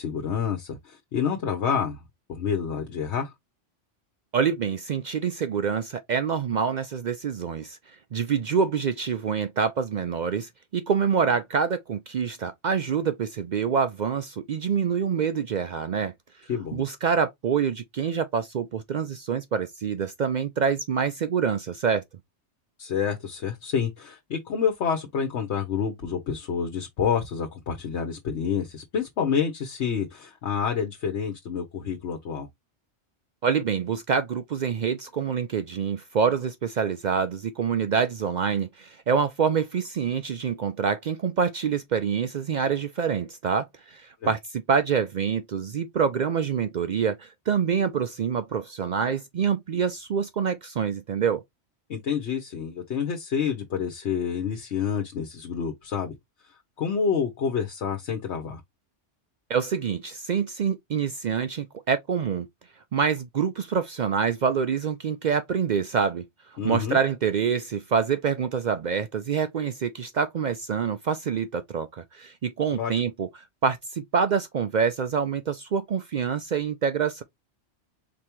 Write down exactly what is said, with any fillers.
segurança e não travar por medo na hora de errar? Olhe bem, sentir insegurança é normal nessas decisões. Dividir o objetivo em etapas menores e comemorar cada conquista ajuda a perceber o avanço e diminui o medo de errar, né? Que bom. Buscar apoio de quem já passou por transições parecidas também traz mais segurança, certo? Certo, certo, sim. E como eu faço para encontrar grupos ou pessoas dispostas a compartilhar experiências, principalmente se a área é diferente do meu currículo atual? Olhe bem, buscar grupos em redes como LinkedIn, fóruns especializados e comunidades online é uma forma eficiente de encontrar quem compartilha experiências em áreas diferentes, tá? Participar de eventos e programas de mentoria também aproxima profissionais e amplia suas conexões, entendeu? Entendi, sim. Eu tenho receio de parecer iniciante nesses grupos, sabe? Como conversar sem travar? É o seguinte, sente-se iniciante é comum, mas grupos profissionais valorizam quem quer aprender, sabe? Uhum. Mostrar interesse, fazer perguntas abertas e reconhecer que está começando facilita a troca. E com o Ótimo. tempo, participar das conversas aumenta sua confiança e integração.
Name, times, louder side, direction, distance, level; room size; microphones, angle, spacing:
voice 1, 0.0-2.0 2.3-3.3 16.5-16.8 22.8-32.5 44.2-44.3 51.9-56.1 56.8-58.6 66.6-67.0 72.7-72.9, left 7 dB, 70° left, 1.2 m, -28 dB
voice 2, 4.3-7.8 8.1-16.1 16.7-22.0 33.4-51.4 59.5-62.5 62.9-66.3 66.6-73.3 73.6-77.2, right 6 dB, 60° right, 0.4 m, -26 dB
4.6 x 3.5 x 2.9 m
omnidirectional pair, 1.2 m